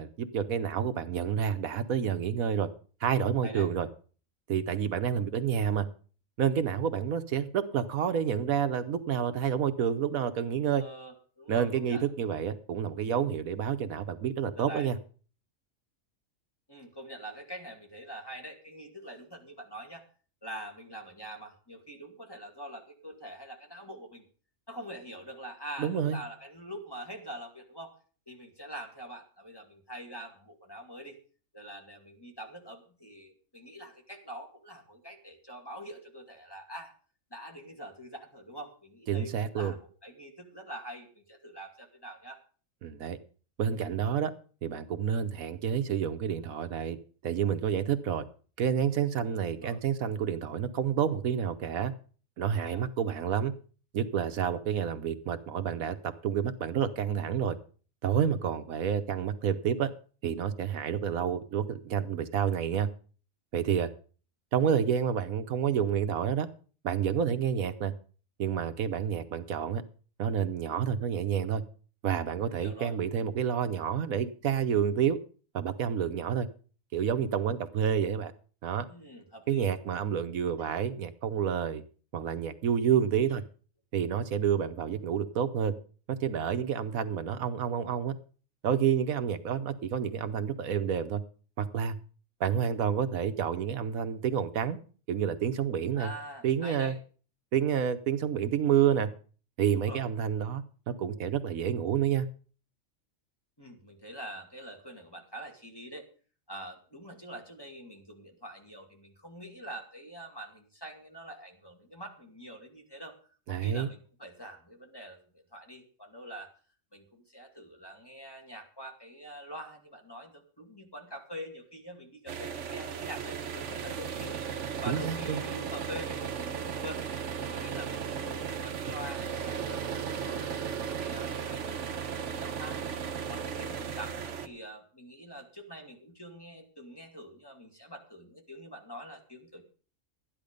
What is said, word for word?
giúp cho cái não của bạn nhận ra đã tới giờ nghỉ ngơi rồi, thay đổi môi À, trường rồi. Thì tại vì bạn đang làm việc ở nhà mà, nên cái não của bạn nó sẽ rất là khó để nhận ra là lúc nào là thay đổi môi trường, lúc nào là cần nghỉ ngơi. ờ, đúng rồi, Nên cái công nghi nhận, thức như vậy á, cũng là một cái dấu hiệu để báo cho não bạn biết rất là rất tốt đó hay. nha. Ừm, công nhận là cái cách này mình thấy là hay đấy. Cái nghi thức này đúng thật như bạn nói nhá, là mình làm ở nhà mà, nhiều khi đúng có thể là do là cái cơ thể hay là cái não bộ của mình nó không thể hiểu được là, à, Đúng lúc rồi, nào là cái lúc mà hết giờ làm việc, đúng không? Thì mình sẽ làm theo bạn, là bây giờ mình thay ra một bộ quần áo mới đi, rồi là nè mình đi tắm nước ấm. Thì mình nghĩ là cái cách đó cũng là một cách để cho báo hiệu cho cơ thể là, à, đã đến cái giờ thư giãn rồi, đúng không? Mình nghĩ chính đây cũng xác là luôn. một cái nghi thức rất là hay, mình sẽ thử làm xem thế nào nhá. Ừm, đấy. Bên cạnh đó đó, thì bạn cũng nên hạn chế sử dụng cái điện thoại tại tại như mình có giải thích rồi, cái ánh sáng xanh này, Đúng cái ánh rồi, sáng xanh của điện thoại nó không tốt một tí nào cả, nó công hại nhận, mắt của bạn lắm. Nhất là sau một cái ngày làm việc mệt mỏi, bạn đã tập trung cái mắt bạn rất là căng thẳng rồi, tối mà còn phải căng mắt thêm tiếp á, thì nó sẽ hại rất là lâu, rất là nhanh về sau này nha. Vậy thì, à, trong cái thời gian mà bạn không có dùng điện thoại đó đó, bạn vẫn có thể nghe nhạc nè, nhưng mà cái bản nhạc bạn chọn á, nó nên nhỏ thôi, nó nhẹ nhàng thôi. Và bạn có mình thể hiểu rồi. trang bị thêm một cái loa nhỏ để xa giường xíu và bật cái âm lượng nhỏ thôi, kiểu giống như trong quán cà phê vậy á bạn. Đó, Ừm, hợp cái lý. nhạc mà âm lượng vừa phải, nhạc không lời hoặc là nhạc du dương tí thôi, thì nó sẽ đưa bạn vào giấc ngủ được tốt hơn. Nó sẽ đỡ những cái âm thanh mà nó ong, ong, ong, ong á. Đôi khi những cái âm nhạc đó nó chỉ có những cái âm thanh rất là êm đềm thôi, hoặc là bạn hoàn toàn có thể chọn những cái âm thanh tiếng ồn trắng, kiểu như là tiếng sóng biển nè, À, tiếng, hay ơ, đấy. tiếng, ơ, tiếng sóng biển, tiếng mưa nè, thì Đúng mấy cái rồi. âm thanh đó nó cũng sẽ rất là dễ ngủ nữa nha. Ừm, mình thấy là cái lời khuyên này của bạn khá là chí lý đấy. À, đúng là trước là trước đây mình dùng điện thoại nhiều thì mình không nghĩ là cái, a, màn hình xanh ấy nó lại ảnh hưởng đến cái mắt mình nhiều đến như thế đâu. Có khi là Đấy, mình cũng phải giảm cái vấn đề là dùng điện thoại đi, còn đâu là mình cũng sẽ thử là nghe nhạc qua cái, a, loa như bạn nói, giống đúng như quán cà phê, nhiều khi nhá, mình đi cà phê mình nghe cái nhạc đấy mình cũng rất là thích. Toàn chính những xác cái luôn. tiếng cà phê mình không luôn. Mình nghĩ là mình cũng thử bật cái loa để cảm thì, ờ, mình nghĩ là trước nay mình cũng chưa nghe từng nghe thử, nhưng mà mình sẽ bật thử những cái tiếng như bạn nói là tiếng, kiểu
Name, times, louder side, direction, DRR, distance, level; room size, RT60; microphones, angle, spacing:
voice 1, 0.0-2.7 3.0-3.9 4.5-5.9 6.4-10.8 11.5-15.0 25.8-26.2 39.1-39.7 42.8-43.2 43.6-44.3 44.6-47.0 47.2-48.2 48.6-51.9 52.4-53.5 53.9-57.6 58.0-59.9 60.2-62.9 63.5-63.9 64.5-66.5 66.8-67.9 68.4-69.8 70.2-71.6 72.0-75.2 75.5-76.5 76.9-78.3 78.6-78.9 79.5-81.8 82.1-83.4 83.9-85.7 86.1-88.1 88.6-91.2 91.6-92.0 92.4-94.8 95.1-96.1 96.4-96.9 97.5-99.1 99.6-102.3 113.5-113.9 124.9-125.5, right 8 dB, 85° right, 11 dB, 1.4 m, -29 dB
voice 2, 10.7-12.1 14.5-15.0 16.7-20.0 20.4-24.3 24.7-28.0 28.3-31.2 31.5-36.9 37.3-42.4 49.2-49.8 52.5-52.9 54.7-54.9 72.5-72.9 78.9-79.7 95.9-97.0 99.7-100.0 103.6-106.1 106.5-113.2 113.5-116.5 116.9-127.0 127.4-130.6 130.9-132.8 133.3-139.6, right 1 dB, 15° left, 2 dB, 2.4 m, -45 dB
sound 1, 122.3-134.5, right 7 dB, 60° right, 1.2 m, -36 dB
13.5 x 10.5 x 5.2 m, 0.39 s
omnidirectional pair, 1.4 m